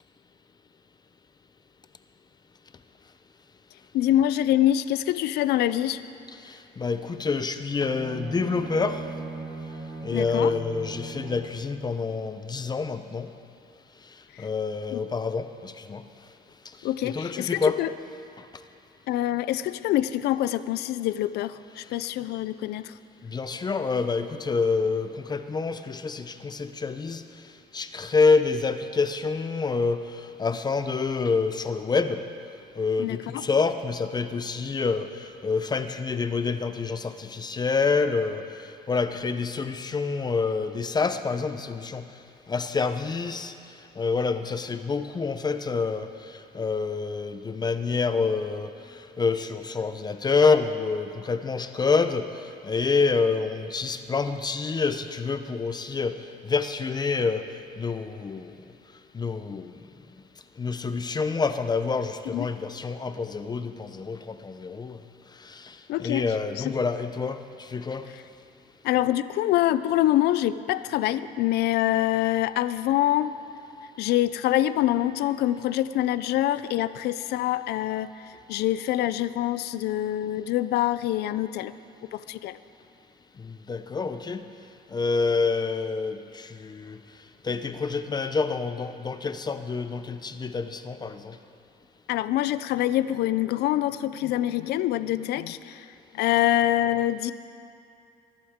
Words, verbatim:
Dis-moi, Jérémy, qu'est-ce que tu fais dans la vie? Bah écoute, euh, je suis euh, développeur et D'accord. euh, j'ai fait de la cuisine pendant dix ans maintenant, euh, auparavant, excuse-moi. Ok. Et toi, tu Est-ce fais que tu quoi? peux, euh, est-ce que tu peux m'expliquer en quoi ça consiste, développeur? Je suis pas sûre euh, de connaître. Bien sûr, euh, bah écoute, euh, concrètement, ce que je fais, c'est que je conceptualise, je crée des applications euh, afin de, euh, sur le web, euh, de toutes D'accord. sortes, mais ça peut être aussi euh, euh, fine-tuner des modèles d'intelligence artificielle, euh, voilà, créer des solutions, euh, des SaaS par exemple, des solutions à service, euh, voilà, donc ça se fait beaucoup en fait euh, euh, de manière euh, euh, sur, sur l'ordinateur, où euh, concrètement je code. Et euh, on utilise plein d'outils, euh, si tu veux, pour aussi euh, versionner euh, nos, nos, nos solutions afin d'avoir justement une version un point zéro, deux point zéro, trois point zéro. Ok. Et euh, donc C'est- voilà, et toi, tu fais quoi? Alors du coup, moi, pour le moment, j'ai pas de travail, mais euh, avant, j'ai travaillé pendant longtemps comme project manager et après ça, euh, j'ai fait la gérance de deux bars et un hôtel au Portugal. D'accord, ok. Euh, tu as été project manager dans, dans, dans quelle sorte de, dans quel type d'établissement par exemple? Alors moi, j'ai travaillé pour une grande entreprise américaine, boîte de tech. Euh,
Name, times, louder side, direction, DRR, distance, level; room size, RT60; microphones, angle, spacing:
voice 1, 3.9-6.0 10.1-10.5 14.4-14.5 14.9-15.0 16.8-17.9 19.1-22.9 33.0-33.4 62.3-62.5 65.9-66.3 66.6-66.7 68.8-73.4 74.0-78.1 78.5-81.7 82.1-82.6 92.1-95.9 96.1-97.3, left 13 dB, 75° left, 14 dB, 0.5 m, -25 dB
voice 2, 6.4-9.0 10.0-13.3 14.4-16.0 17.0-17.8 23.2-27.2 27.7-32.2 32.8-38.4 38.9-42.0 42.5-43.5 44.0-46.1 46.5-48.7 49.2-52.3 52.6-56.2 56.4-57.5 57.8-58.5 59.1-59.7 60.6-65.0 65.4-65.7 66.0-68.0 83.4-84.4 84.9-87.0 87.4-91.4, left 4 dB, 25° left, 10 dB, 0.6 m, -27 dB
Bowed string instrument, 7.7-11.5, right 4 dB, 85° right, 3.9 m, -38 dB
22.5 x 11.5 x 3.6 m, 2.6 s
cardioid pair, 110°, 17 cm